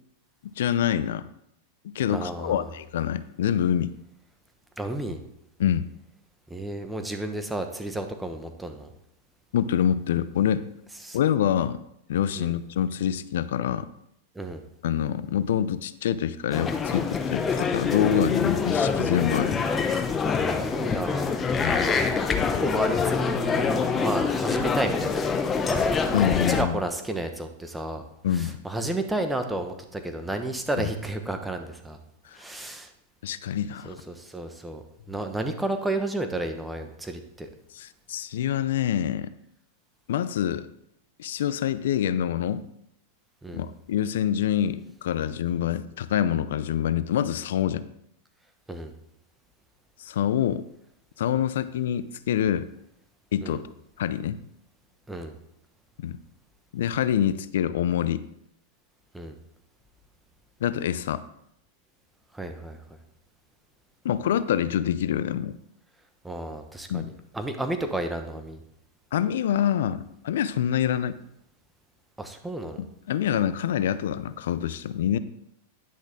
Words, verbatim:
じゃないな。けど川はね、行かない。全部海。あ、海。うん。えー、もう自分でさ、釣り竿とかも持っとんの？持ってる持ってる。俺、親が両親どっちも釣り好きだから、うん。あの、もともとちっちゃい時からよく釣ってて、道具は全部一緒全部いや、結構周り釣り、まあ、始めたいみたいな。ちらほら好きなやつおってさ、まあ、始めたいなとは思っとったけど、何したらいいかよくわからんでさ。確かにな。そうそうそうそう。な、何から買い始めたらいいのああいう釣りって。釣りはね、まず必要最低限のもの、まあ、うん。優先順位から順番、高いものから順番に言うと、まず竿じゃん。うん。竿、竿の先につける糸と針ね。うん。うん。で、針につける重り。うん。で、あと餌。はいはいはい。まあ、これあったら一応できるよね、もう。ああ、確かに。網、網とかいらんの網。網は、網はそんないらない。あ、そうなの？網はかなり後だな、買うとしてもにねん。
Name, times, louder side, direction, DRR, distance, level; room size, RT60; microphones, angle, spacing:
voice 1, 0.4-1.3 1.8-3.9 5.6-5.9 9.5-10.6 11.1-11.8 12.1-13.9 14.8-19.7 21.5-21.8 26.1-26.8 28.2-28.5 30.8-30.9 33.2-33.9 37.7-39.3 40.1-40.7 41.2-42.7 43.5-47.9 50.0-50.6 51.2-52.7 53.3-53.6 54.0-54.4 56.0-56.2 56.7-58.3 60.6-61.2 64.0-65.6 66.9-67.2 69.1-71.2 72.8-75.2, left 10 dB, 70° left, 15 dB, 0.4 m, -26 dB
voice 2, 2.1-2.7 4.8-5.2 6.5-8.9 11.0-11.2 12.4-12.5 14.3-14.6 20.3-22.1 22.4-25.3 25.7-26.1 26.5-28.0 28.3-32.0 32.3-32.9 33.8-37.5 43.4-43.7 48.7-48.9 53.4-53.6 55.1-55.3 59.1-59.4 62.3-62.8 66.2-68.6 72.2-72.8, right 1 dB, 5° right, 6 dB, 1.1 m, -32 dB
sound 1, 16.5-26.6, left 5 dB, 20° left, 0.8 m, -25 dB
10.5 x 6.2 x 3.6 m, 0.76 s
hypercardioid pair, 105°, 0 cm